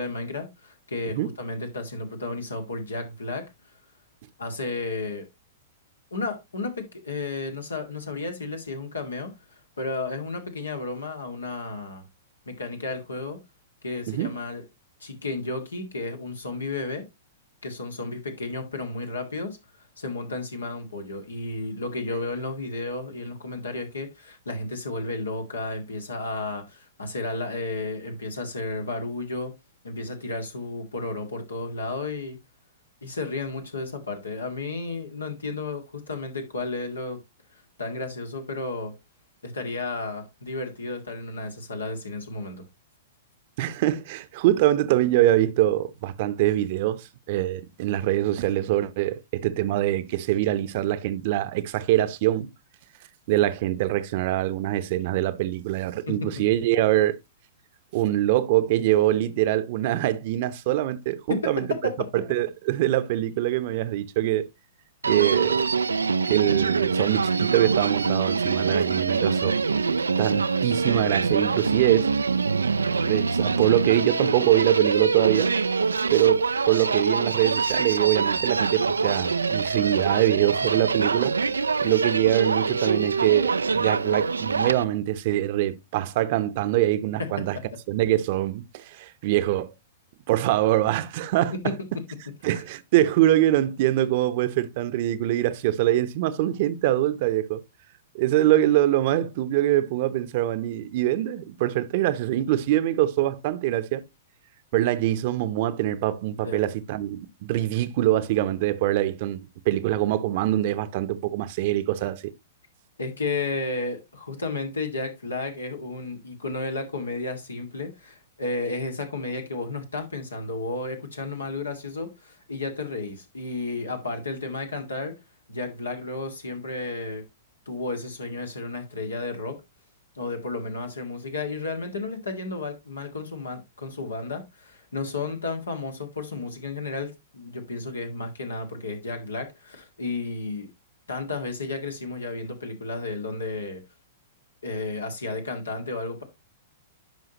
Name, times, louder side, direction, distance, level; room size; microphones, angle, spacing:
voice 1, 0.0-3.5 4.4-5.3 6.1-12.0 12.5-13.4 13.8-14.6 15.0-17.0 17.6-29.5 29.8-32.4 33.0-37.2 37.5-38.9 39.4-42.6 56.1-56.3 61.3-62.2 80.8-80.9 87.2-87.6 91.6-91.7 92.5-92.6 106.3-106.6 113.0-125.1 125.5-127.2 127.7-129.6 130.2-140.7 141.1-143.8 144.6-146.2, left 3 dB, 80° left, 1.9 m, -32 dB
voice 2, 43.6-52.5 53.3-57.2 57.9-61.8 62.1-64.5 65.1-65.6 66.3-69.6 70.2-72.1 73.0-75.5 76.1-81.4 81.8-87.6 87.9-89.7 90.3-91.5 92.4-97.6 98.1-104.0 104.7-112.3, right 14 dB, 50° right, 0.8 m, -24 dB
Human voice, 65.0-84.8, right 4 dB, 80° right, 0.4 m, -24 dB
10.5 x 5.5 x 2.9 m
figure-of-eight pair, 110°, 0 cm